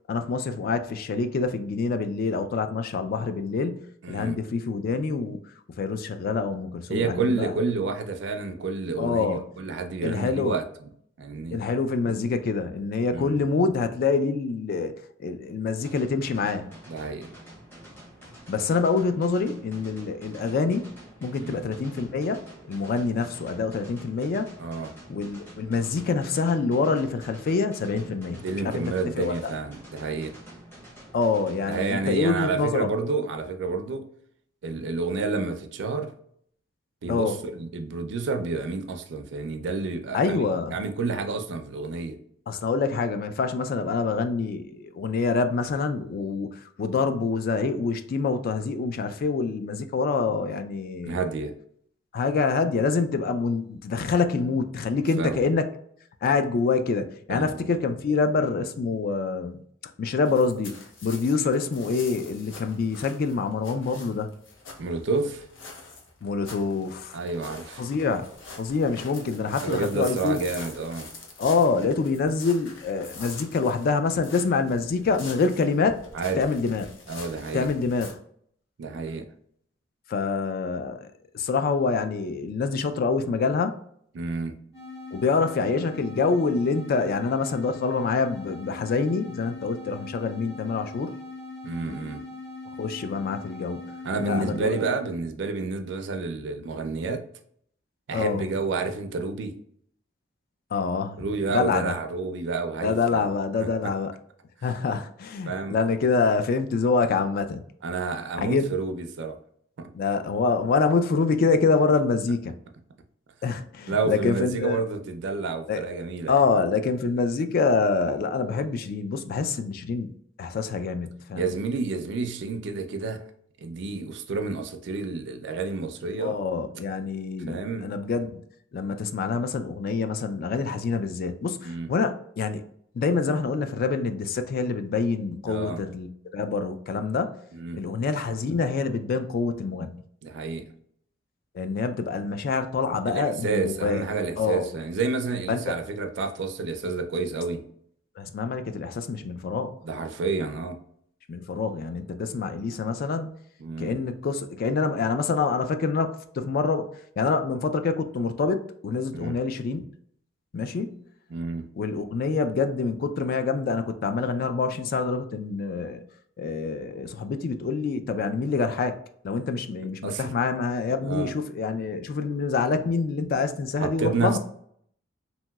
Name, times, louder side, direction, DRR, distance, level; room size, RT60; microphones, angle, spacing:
voice 1, 0.1-5.4 5.8-7.5 9.0-9.4 10.0-10.6 11.5-14.9 15.2-16.7 18.5-20.9 21.2-24.5 25.1-28.8 29.2-29.3 31.1-32.9 37.1-37.3 40.1-40.8 42.5-51.2 52.1-55.7 56.2-59.6 60.0-60.7 61.0-64.3 66.2-67.2 67.8-68.3 68.6-70.4 71.4-76.0 76.4-76.9 77.5-78.2 80.1-81.1 81.3-83.8 85.1-91.1 92.8-93.9 94.2-94.8 98.1-98.4 100.7-101.2 101.5-102.0 102.8-104.1 104.6-107.6 108.4-108.6 109.9-112.5 113.4-114.8 115.7-115.8 116.3-120.1 120.4-121.4 126.2-128.4 128.7-132.6 133.0-136.1 136.3-137.4 137.7-140.0 141.5-144.0 144.4-144.7 145.5-145.8 148.2-149.7 151.3-153.3 153.8-156.9 157.2-159.8 160.5-161.0 161.8-166.0 166.4-169.0 169.2-174.4, left 4 dB, 50° left, 9 dB, 0.3 m, -26 dB
voice 2, 4.0-4.4 6.9-10.6 11.2-11.6 13.1-13.4 16.9-17.3 21.4-21.6 24.6-24.9 28.1-30.4 31.6-34.0 34.6-36.1 37.0-42.2 51.0-51.5 54.9-55.4 57.3-57.8 64.8-65.4 67.1-67.8 69.6-71.1 76.1-76.4 77.1-77.7 78.8-79.3 84.1-84.5 91.6-92.2 94.0-97.2 98.1-99.5 101.2-103.3 103.6-103.9 105.4-105.8 107.8-109.4 109.8-109.9 113.9-116.4 121.4-123.2 123.6-126.4 127.5-128.0 131.6-131.9 135.5-135.8 137.5-137.8 140.2-140.7 143.1-147.6 149.8-150.8 153.6-153.9 159.1-159.4 161.3-161.7 170.0-170.3 171.0-171.3 173.8-174.4, right 4 dB, 65° right, 7 dB, 0.4 m, -29 dB
sound 1, 15.8-31.8, equal, 10° left, 0.7 m, -48 dB
sound 2, 60.3-78.1, left 3 dB, 85° left, 0.7 m, -45 dB
sound 3, 84.7-95.1, left 3 dB, 35° left, 1.4 m, -41 dB
2.9 x 2.8 x 2.2 m, 0.65 s
head